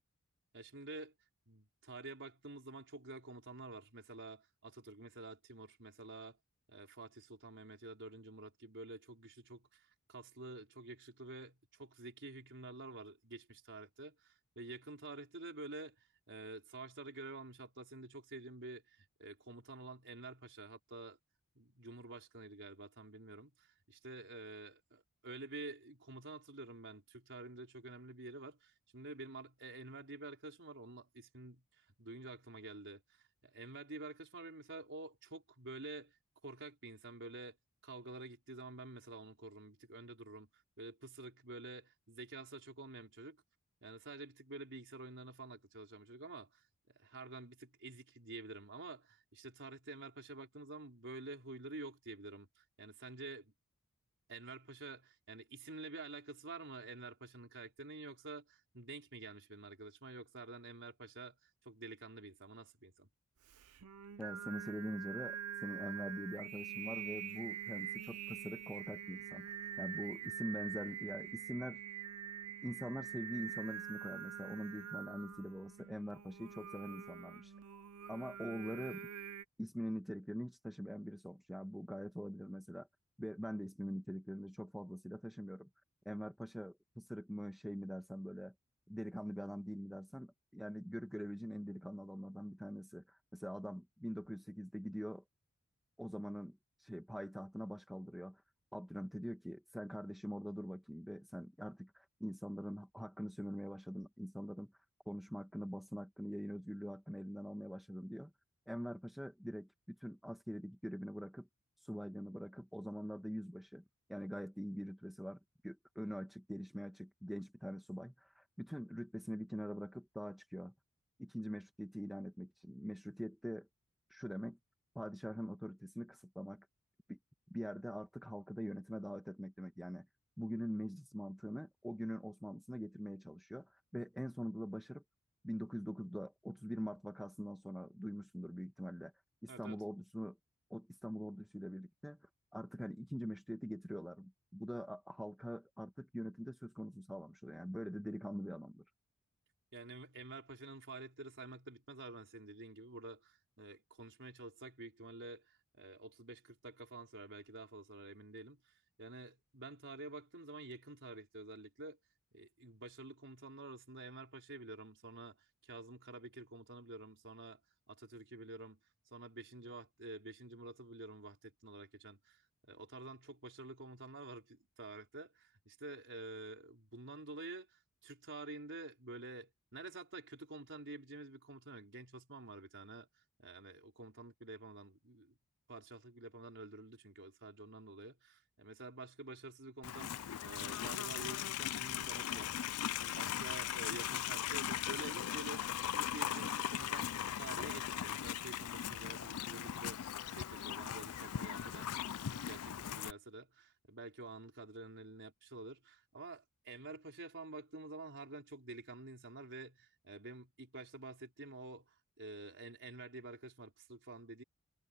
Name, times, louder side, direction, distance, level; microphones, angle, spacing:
voice 1, 0.5-1.1 1.5-6.4 6.7-16.0 16.3-21.2 21.6-31.6 32.0-33.0 33.4-36.1 36.4-37.6 37.8-40.5 40.8-43.4 43.8-46.6 46.9-53.5 54.3-61.4 61.6-63.1 139.5-139.8 149.7-158.6 159.0-162.0 162.3-165.4 165.6-167.6 167.9-168.8 169.1-183.1 183.4-185.4 185.7-192.5 193.0-197.1 197.4-201.9 202.2-214.4, right 2 dB, 55° right, 5.3 m, -49 dB
Singing, 63.5-79.4, right 9 dB, 85° right, 0.6 m, -45 dB
voice 2, 64.2-71.8 72.6-77.5 78.1-79.1 79.6-82.9 83.2-85.7 86.0-88.5 88.9-95.2 96.0-98.4 98.7-104.7 105.0-108.3 108.7-111.5 111.8-113.8 114.1-120.7 121.2-123.7 124.1-124.6 124.9-126.7 127.1-127.2 127.5-130.1 130.4-135.0 135.4-139.1 139.4-140.4 140.7-148.8, equal, ahead, 1.5 m, -44 dB
Livestock farm animals working animals, 189.8-203.1, left 10 dB, 75° left, 0.5 m, -39 dB
head